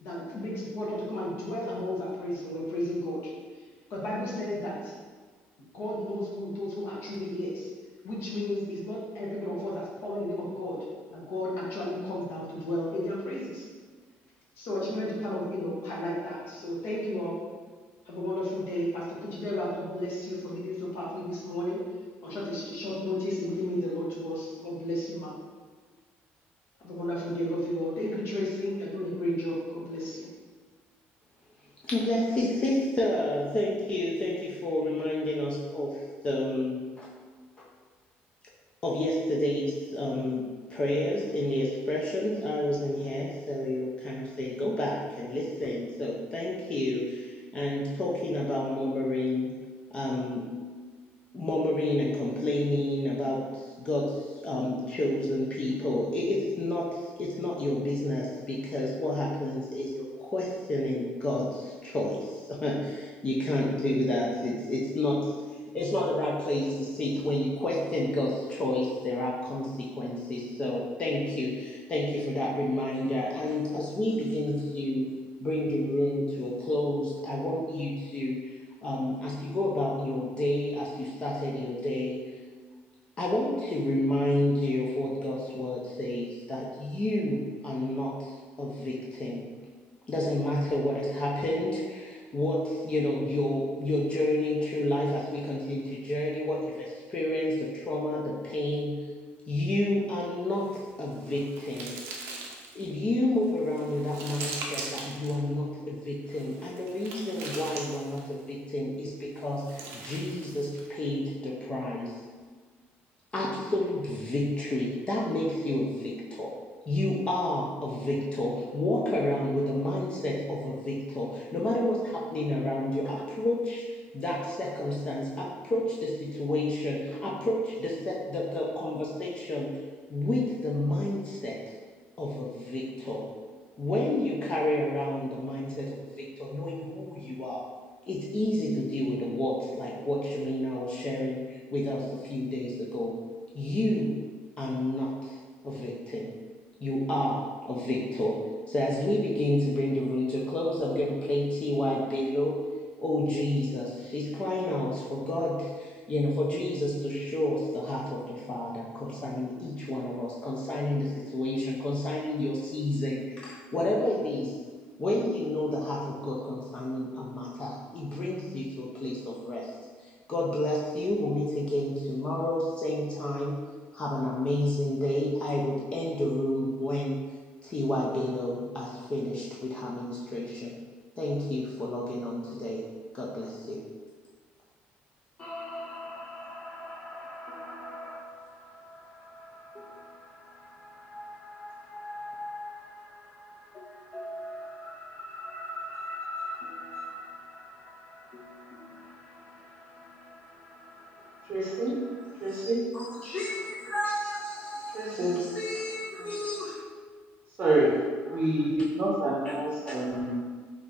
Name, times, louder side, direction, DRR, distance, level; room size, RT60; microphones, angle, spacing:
voice 1, 0.0-3.6 3.9-4.9 5.7-7.7 8.0-10.8 11.1-13.7 14.6-17.4 18.0-21.8 22.2-25.3 26.8-30.3, left 1 dB, 60° left, -4 dB, 0.9 m, -33 dB
voice 2, 31.8-37.1 37.6-37.7 38.8-49.5 49.9-50.5 51.3-75.1 75.4-78.6 78.8-82.2 83.2-89.5 90.1-99.0 99.5-101.9 102.7-112.2 113.3-116.6 116.9-129.8 130.1-131.7 132.2-133.3 133.8-137.6 138.1-143.2 143.5-144.2 144.6-145.4 145.6-146.3 146.8-148.4 148.7-152.6 153.0-164.6 165.0-169.8 170.0-173.6 173.9-177.2 177.6-180.7 181.2-182.8 183.1-183.8 185.4-202.1 202.4-202.6 202.9-206.8 208.3-208.5 209.4-209.5 209.9-210.3, left 1 dB, 25° left, -4 dB, 0.3 m, -30 dB
sound 1, 100.6-102.9 103.4-105.4 106.2-108.4 109.4-110.9, right 3 dB, 80° right, 0.5 m, -41 dB
voice 3, 201.5-202.0 202.4-202.8 204.9-205.4 207.6-207.9 208.2-210.3, right 1 dB, 30° right, -6 dB, 0.6 m, -27 dB
3.0 x 2.5 x 3.4 m, 1.5 s
cardioid pair, 170°, 4 cm